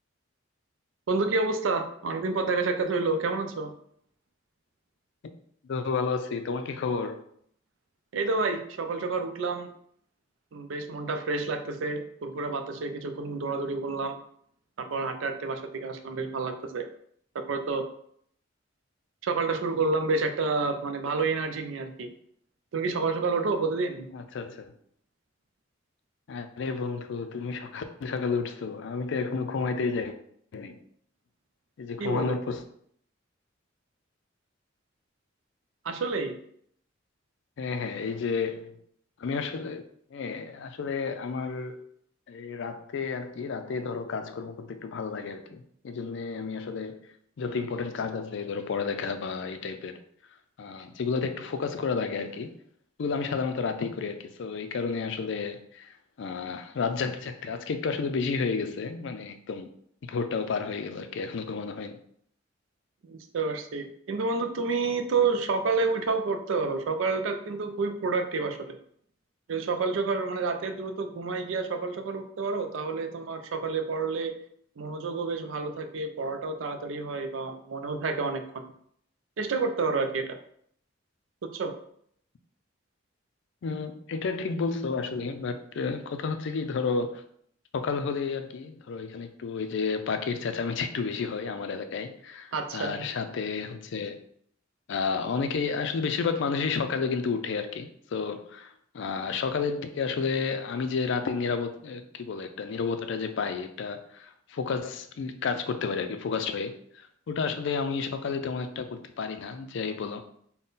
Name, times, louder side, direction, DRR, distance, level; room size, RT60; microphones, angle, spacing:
voice 1, 1.1-3.7 8.1-9.7 10.5-14.2 14.8-16.9 17.3-17.8 19.2-22.1 22.7-24.1 32.0-32.3 35.8-36.4 63.1-68.8 69.5-74.4 74.8-78.6 79.4-80.4 81.5-81.7 92.5-93.1, right 4 dB, 75° right, 7 dB, 0.4 m, -29 dB
voice 2, 5.6-7.2 24.1-24.7 26.3-30.2 30.5-30.8 31.8-32.6 37.6-38.8 39.2-39.8 40.1-41.8 42.3-47.0 47.4-50.0 50.6-52.5 53.0-59.7 60.0-62.0 83.6-87.2 87.7-94.2 94.9-98.7 98.9-110.2, left 5 dB, 65° left, 8 dB, 0.4 m, -31 dB
3.7 x 2.1 x 3.9 m, 0.66 s
head